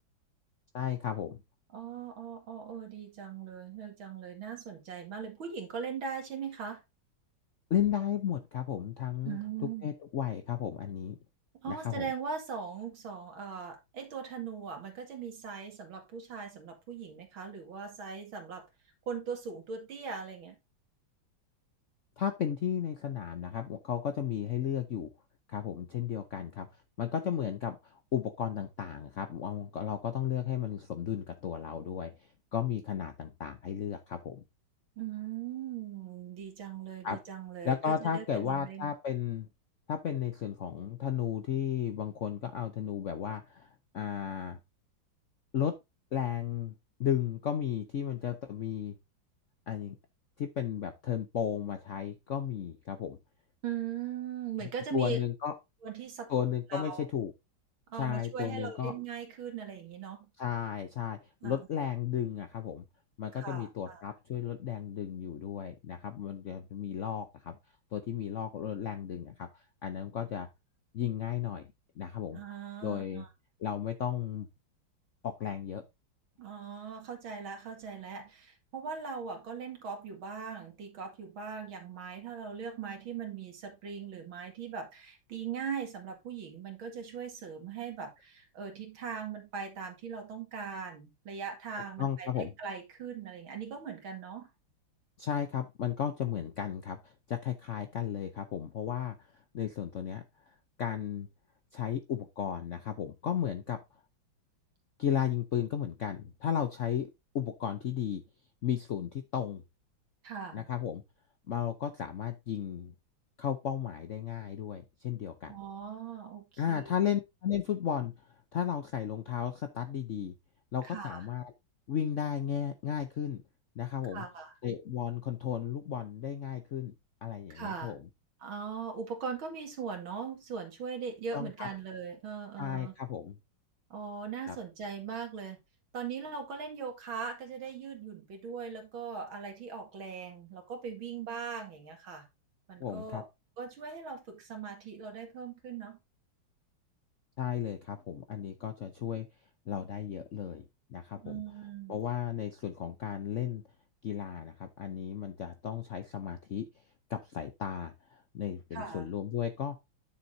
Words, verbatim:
ใช่ครับผม อ๋อ ๆ ๆ เออ ดีจังเลย เออ จังเลย น่าสนใจมากเลย ผู้หญิงก็เล่นได้ใช่ไหมคะ? เล่นได้หมดครับผม ทั้งอืทุกเพม ศทุกวัยครับผม อันนี้อ๋อ นะครับผม แสดงว่า สอง สอง อ่า ไอ้ตัวธนูอะ มันก็จะมีไซซ์สำหรับผู้ชาย สำหรับผู้หญิงไหมคะ? หรือว่าไซซ์สำหรับคนตัวสูงตัวเตี้ย อะไรเงี้ย ถ้าเป็นที่ในสนามนะครับ ว เขาก็จะมีให้เลือกอยู่ครับผม เช่นเดียวกันครับ มันก็จะเหมือนกับอุปกรณ์ต่าง ๆ อะครับ วอง ก เราก็ต้องเลือกให้มันสมดุลกับตัวเราด้วย ก็มีขนาดต่าง ๆ ให้เลือกครับผม อืม ดีจังเลย ครับ แลๆ ้วกก็็ถ้าเกจะได้ไปิดว่า ถ้าลองเล่น เป็น ถ้าเป็นในส่วนของธนูที่บางคนก็เอาธนูแบบว่า อ่า ลดแรงดึงก็มี ที่มันจะ ต มี ไอ้ที่เป็นแบบเทิร์นโปรมาใช้ก็มีครับผม อืม เหมือนก็จะมีตัวหนึ่งก็ ตัวที่ซัปตัวหนึ่งกพอร์ตเ็รา ไม่ใช่ถูก เอาใช่ ตมาช่วยัวหนึให้เ่งกราเล็ ่นง่ายขึ้น อะไรอย่างงี้เนาะ ใช่ คๆ ่ลดะ แรงดึงอะครับผม มันก็คจะมีตัว่ะ ๆ ซับช่วยลดแรงดึงอยู่ด้วยนะครับ มันจะมีลอกอะครับ ตัวที่มีลอกลดแรงดึงอะครับ อันนั้นก็จะยิงง่ายหน่อยนะครับผม อโดยา เราไม่ต้องออกแรงเยอะ อ๋อ เข้าใจแล้ว ๆ เพราะว่าเราอะก็เล่นกอล์ฟอยู่บ้าง ตีกอล์ฟอยู่บ้าง อย่างไม้ ถ้าเราเลือกไม้ที่มันมีสปริง หรือไม้ที่แบบตีง่ายสำหรับผู้หญิง มันก็จะช่วยเสริมให้แบบ เอ่อ ทิศทางมันไปตามที่เราต้องการ ระยะทาถูกตงม้ัอนงครับผม ไปได้ไกลขึ้น อะไรอย่างเงี้ย อันนี้ก็เหมือนกันเนาะ ใช่ครับ มันก็จะเหมือนกันครับ จะคล้าย ๆ กันเลยครับผม เพราะว่าในส่วนตัวเนี้ย การใช้อุปกรณ์นะครับผม ก็เหมือนกับ กีฬายิงปืนก็เหมือนกัน ถ้าเราใช้อุปกรณ์ที่ดี มีศูนย์ที่ตรงค่นะะ ครับผม เราก็สามารถยิงเข้าเป้าหมายได้ง่ายด้วยเช่นเดียวกัอ๋อ น โอเค อา ถ้าเล่น ถ้าเล่นฟุตบอล ถ้าเราใส่รองเท้า Studs ดี ๆ เราคก็่สาะ มารถวิ่งได้แง่ ง่ายขึ้นนะครับผคม ่ะ เตะบอล คอนโทรลลูกบอลได้ง่ายขึ้น อะไรอย่าคงเงี้่ยะ ครับผม อ๋อ อุปกรณ์ก็มีส่วนเนาะ ส่วนช่วยได้เยอถะูกต้องครเหมือนกัับ นเลย เออ ใช่ครับผม ๆ อ๋อ น่าครับ สนใจมากเลย ตอนนี้เราก็เล่นโยคะ ก็จะได้ยืดหยุ่นไปด้วย แล้วก็อะไรที่ออกแรง เราก็ไปวิ่งบ้าง อย่างเงี้ยค่ะ มันก็ ผม ครับ ก็ช่วยให้เราฝึกสมาธิเราได้เพิ่มขึ้นเนาะ ใช่เลยครับผม อันนี้ก็จะช่วยเราได้เยอะเลยนะครับอืผม เพราะม ว่าในส่วนของการเล่นกีฬานะครับ อันนี้มันจะต้องใช้สมาธิกับสายตาใน เป็คน่ส่วนะ รวมด้วย ก็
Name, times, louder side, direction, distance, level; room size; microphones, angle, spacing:
voice 1, 0.7-1.4 7.7-9.4 9.8-11.2 11.7-12.0 22.2-25.1 25.5-26.7 27.0-34.4 37.0-37.2 37.6-39.5 39.9-44.6 45.5-45.7 46.1-46.7 47.0-49.0 49.7-50.0 50.4-53.2 54.9-55.5 56.3-57.3 58.0-58.9 60.4-62.8 63.2-67.6 67.9-70.5 70.9-71.7 72.0-72.4 72.8-73.2 73.6-74.5 75.2-75.8 92.0-92.5 95.2-99.2 99.5-100.2 100.8-101.3 101.7-103.8 105.0-108.2 108.6-109.6 110.5-111.0 111.5-112.9 113.4-115.5 116.6-118.1 118.5-120.3 120.7-121.5 121.9-123.4 123.8-124.2 124.6-126.9 127.2-128.0 131.3-131.7 132.6-133.4 134.5-134.6 142.8-143.2 147.4-149.3 149.7-151.4 151.9-153.6 154.0-156.7 157.1-159.8, left 9 dB, 70° left, 0.7 m, -34 dB
voice 2, 1.7-6.8 9.2-9.9 11.6-18.6 19.1-20.6 35.0-38.9 53.6-55.2 55.8-56.3 56.7-57.1 57.9-60.3 61.4-61.6 63.3-64.0 72.3-73.3 76.4-94.5 110.2-110.7 115.4-116.9 120.8-121.2 124.1-124.5 127.5-128.0 128.4-132.9 133.9-135.6 135.9-142.3 142.7-143.3 143.6-146.0 151.2-152.0 158.7-159.1, right 6 dB, 85° right, 2.8 m, -40 dB
9.6 x 7.1 x 2.7 m
omnidirectional pair, 2.2 m